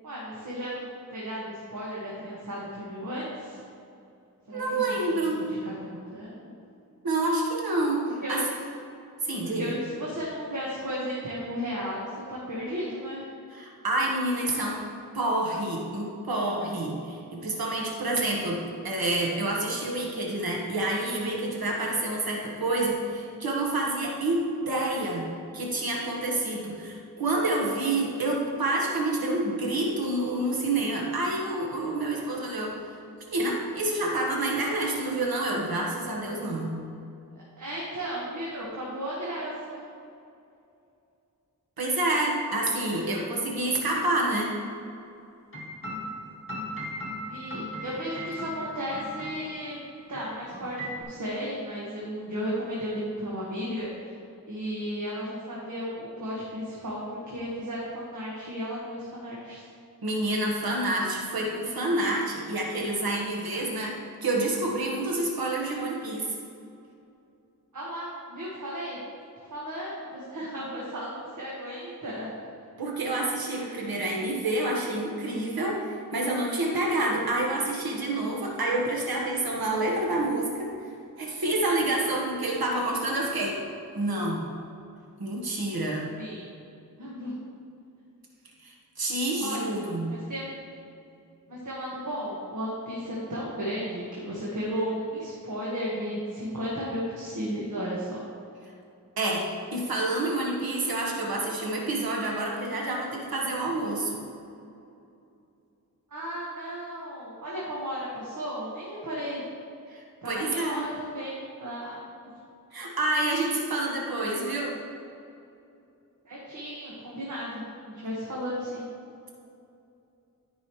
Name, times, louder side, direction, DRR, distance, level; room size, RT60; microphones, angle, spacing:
voice 1, 0.0-3.6 4.5-6.5 8.2-8.5 9.5-13.3 37.3-39.8 42.9-43.0 47.3-49.8 50.1-54.2 54.5-59.6 67.7-69.0 69.5-72.3 73.5-73.9 86.2-86.5 87.0-87.3 89.4-89.8 90.1-90.5 91.5-98.2 106.1-109.4 110.2-111.3 111.6-112.0 116.2-118.8, equal, 60° right, -6 dB, 1.7 m, -34 dB
voice 2, 4.5-5.4 7.0-8.0 8.3-8.4 9.2-9.7 13.5-14.8 15.1-25.3 25.5-32.8 33.3-36.7 41.8-44.5 60.0-66.3 72.8-80.7 81.2-83.6 83.9-84.5 85.2-86.1 88.6-90.1 99.2-104.2 109.9-110.8 112.7-114.8, right 2 dB, 85° right, -2 dB, 1.5 m, -28 dB
sound 1, 45.5-49.7 50.1-50.2 50.5-51.0, equal, 35° left, 1.9 m, -37 dB
13.0 x 5.4 x 3.2 m, 2.6 s
wide cardioid pair, 85°, 35 cm